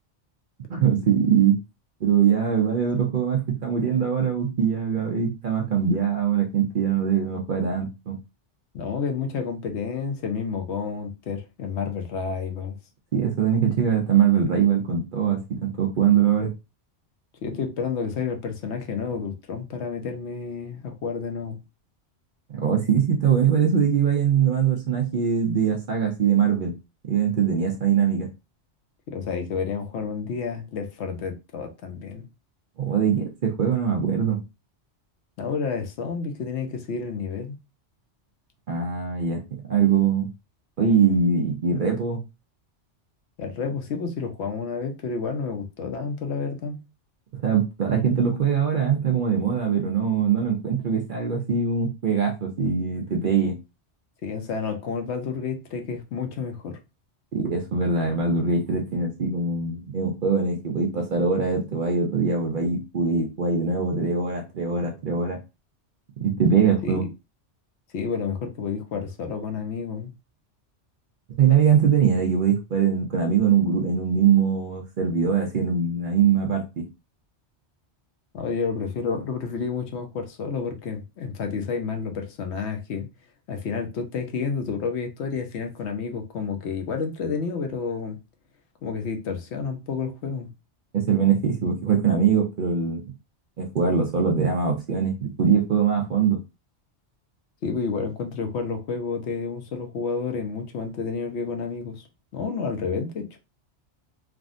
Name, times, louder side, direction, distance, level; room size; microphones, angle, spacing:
voice 1, 0.7-1.6 2.0-8.2 13.1-16.5 22.5-26.7 27.1-28.3 32.8-34.4 38.7-39.4 39.7-40.3 40.8-42.2 47.4-53.6 57.3-65.4 66.2-67.0 71.4-76.9 90.9-93.0 93.6-96.4, right 7 dB, 55° right, 0.6 m, -22 dB
voice 2, 8.7-12.8 17.4-21.6 29.1-32.3 35.4-37.6 43.4-46.8 49.1-49.2 54.2-56.8 66.8-67.1 67.9-70.1 78.3-83.1 83.5-88.2 88.8-90.5 97.6-102.0 102.3-103.3, left 5 dB, 70° left, 0.9 m, -30 dB
3.4 x 2.1 x 2.5 m
omnidirectional pair, 1.2 m